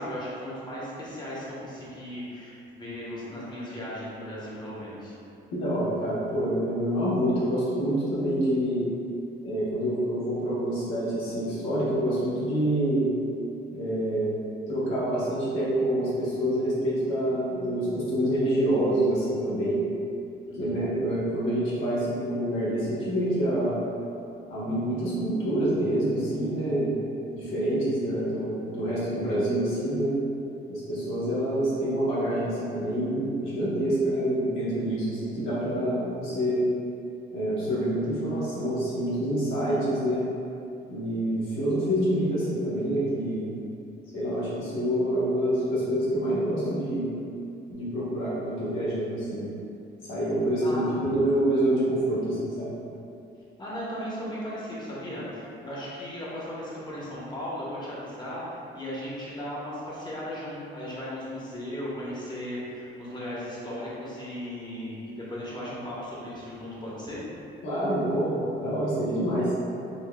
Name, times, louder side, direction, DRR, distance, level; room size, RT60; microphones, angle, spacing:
voice 1, 0.0-5.1 20.5-20.7 50.6-51.2 53.6-67.2, equal, 20° left, -7 dB, 0.9 m, -36 dB
voice 2, 5.5-8.8 9.4-13.1 13.7-14.3 14.7-19.8 20.6-23.8 24.5-26.9 27.3-30.1 30.7-36.6 37.3-40.2 40.9-43.6 44.1-47.1 47.7-49.5 50.1-52.7 67.6-69.5, right 1 dB, 90° left, -10 dB, 0.9 m, -27 dB
4.0 x 2.2 x 2.2 m, 2.6 s
cardioid pair, 90°, 20 cm